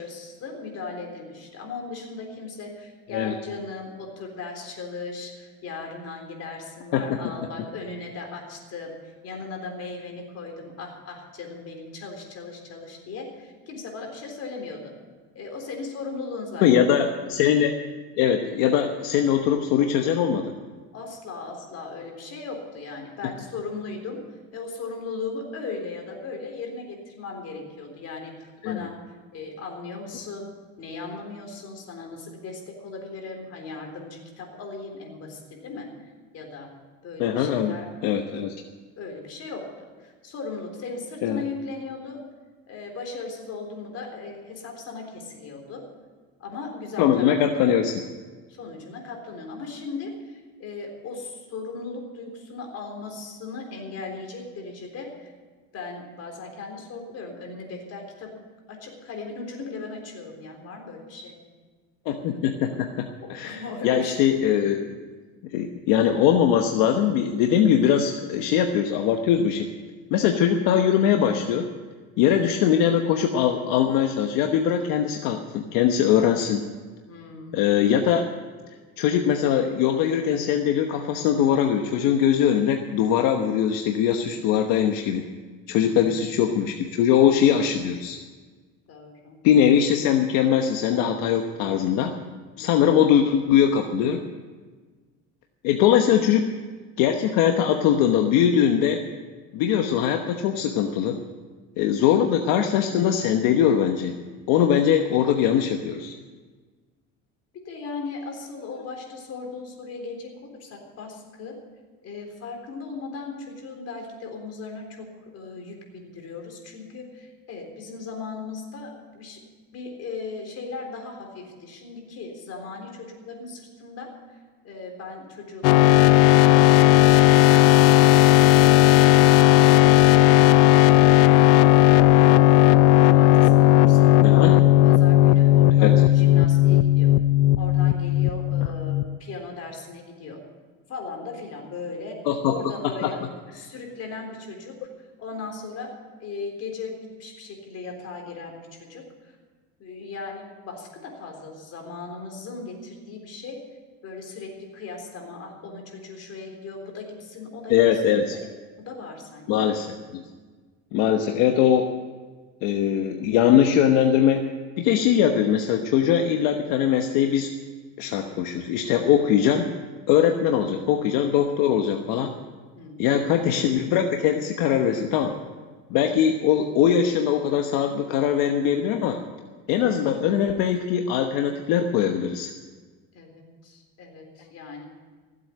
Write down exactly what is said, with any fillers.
açısından müdahale edilmişti ama onun dışında kimse, "Gel Evet. canım, otur ders çalış, yarın hangi dersin var, al bak önüne de açtım, yanına da meyveni koydum, ah, ah, canım benim, çalış, çalış, çalış." diye kimse bana bir şey söylemiyordu. Eee, o senin sorumluluğun Ya zaten. da seninle Evet, ya da seninle oturup soruyu çözen olmadı. Asla, asla öyle bir şey yoktu yani. Ben sorumluydum ve o sorumluluğumu öyle ya da böyle yerine getirmem gerekiyordu. Yani Evet. bana, eee, "Anlıyor musun? Neyi anlamıyorsun? Sana nasıl bir destek olabilirim? Hani, yardımcı kitap alayım." En basiti, değil mi? Ya da Hı böyle bir hı, evet. şeyler Evet, evet. öyle bir şey yoktu. Sorumluluk senin sırtına Evet. yükleniyordu. Eee, başarısız oldun mu da, eee, hesap sana kesiliyordu ama güzel Sonucuna tarafı bu. katlanıyorsun. Sonucuna katlanıyorsun ama şimdi, eee, o sorumluluk duygusunu almasını engelleyecek derecede ben bazen kendimi sorguluyorum. Önüne defter kitap açıp kalemin ucunu bile ben açıyorum ya. Var mı böyle bir şey? O Ya, öyle bir işte, şey. eee, eee, yani olmaması lazım. Bir dediğim gibi biraz, eee, şey yapıyoruz, abartıyoruz bu işi. Mesela çocuk daha yürümeye başlıyor. Yere düştü mü yine hemen koşup al almaya çalışıyor. Ya bir bırak kendisi kalksın, kendisi öğrensin. Eee, Hımm. Ya da çocuk mesela yolda yürürken sendeliyor, kafasına duvara vuruyor. Çocuğun gözü önünde duvara vuruyoruz işte güya suç duvardaymış gibi. Çocukta bir suç yokmuş gibi. Çocuğa o şeyi aşılıyoruz. Doğru. Bir nevi işte sen mükemmelsin, sende hata yok tarzında. Sanırım o duyguya kapılıyor. E, dolayısıyla çocuk gerçek hayata atıldığında, büyüdüğünde biliyorsun hayatta çok sıkıntılı. E, zorlukla karşılaştığında sendeliyor bence. Onu bence orada bir yanlış yapıyoruz. Bir de, yani, asıl o başta sorduğun soruya gelecek olursak baskı, eee, farkında olmadan çocuğun belki de omuzlarına çok, ııı, yük bindiriyoruz. Çünkü evet, bizim zamanımızda biş bir, eee, şeyler daha hafifti. Şimdiki zamani çocukların sırtında, eee, ben çocuğumu cumartesi sanırsam, Hı hı. pazar günü oradan Evet. jimnastiğe gidiyor. Oradan geliyor, ııı, piyano dersine gidiyor falan da filan. Böyle oradan oraya sürüklenen bir çocuk. Ondan sonra, eee, gece bitmiş bir şekilde yatağa giren bir çocuk. Eee, yani baskı da fazla. Zamanımızın getirdiği bir şey. Böyle sürekli kıyaslama, "Ah, onun çocuğu şuraya gidiyor, bu da gitsin, o da Evet, yapsın." evet. Hani, bu da var sanki. Maalesef. Maalesef. Evet, o, eee, yanlış yönlendirme. Bir de şey yapıyoruz mesela çocuğa illa bir tane mesleği biz şart koşuyoruz. İşte okuyacaksın, öğretmen olacaksın, okuyacaksın, doktor olacaksın falan. Hı Ya hı. kardeşim bir bırak da kendisi karar versin. Tamam. Belki o, o yaşında o kadar sağlıklı karar vermeyebilir ama en azından önüne belki alternatifler koyabiliriz. Evet, evet, yani.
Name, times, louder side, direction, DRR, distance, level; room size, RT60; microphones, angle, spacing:
voice 1, 0.0-15.0 15.3-16.9 20.9-24.2 24.5-29.0 29.3-36.7 37.0-38.4 39.0-42.2 42.7-45.8 46.4-47.7 48.5-55.3 55.7-58.3 58.7-61.4 63.2-64.2 77.1-77.7 85.8-86.2 88.9-89.4 92.6-92.8 95.9-96.0 107.5-111.6 112.0-119.4 119.7-124.4 131.7-134.4 134.8-137.1 137.6-140.4 140.9-142.2 142.5-143.2 143.5-144.9 145.2-145.9 146.2-149.4 149.8-153.6 154.0-158.0 158.8-159.7 172.7-173.2 183.1-184.8, left 4 dB, 45° left, 2 dB, 3.8 m, -37 dB
voice 2, 16.6-17.7 18.2-20.6 28.6-28.9 37.2-37.7 38.0-38.5 41.2-41.4 47.0-47.9 62.0-64.8 65.5-69.7 70.1-71.7 72.2-76.6 77.5-78.2 79.0-85.2 85.7-88.2 89.4-92.1 92.6-94.2 95.6-96.5 97.0-99.0 99.5-101.2 101.8-104.1 104.5-106.1 134.2-134.5 135.8-135.9 142.3-142.5 143.0-143.1 157.7-158.4 159.5-160.2 160.9-161.9 162.6-164.5 164.8-167.5 168.0-169.7 170.1-172.3 173.0-175.3 175.9-179.2 179.7-182.5, left 9 dB, 75° left, 4 dB, 1.2 m, -21 dB
sound 1, 125.6-139.2, left 15 dB, 90° left, 0.6 m, -15 dB
15.5 x 8.2 x 9.5 m, 1.4 s
cardioid pair, 125°, 34 cm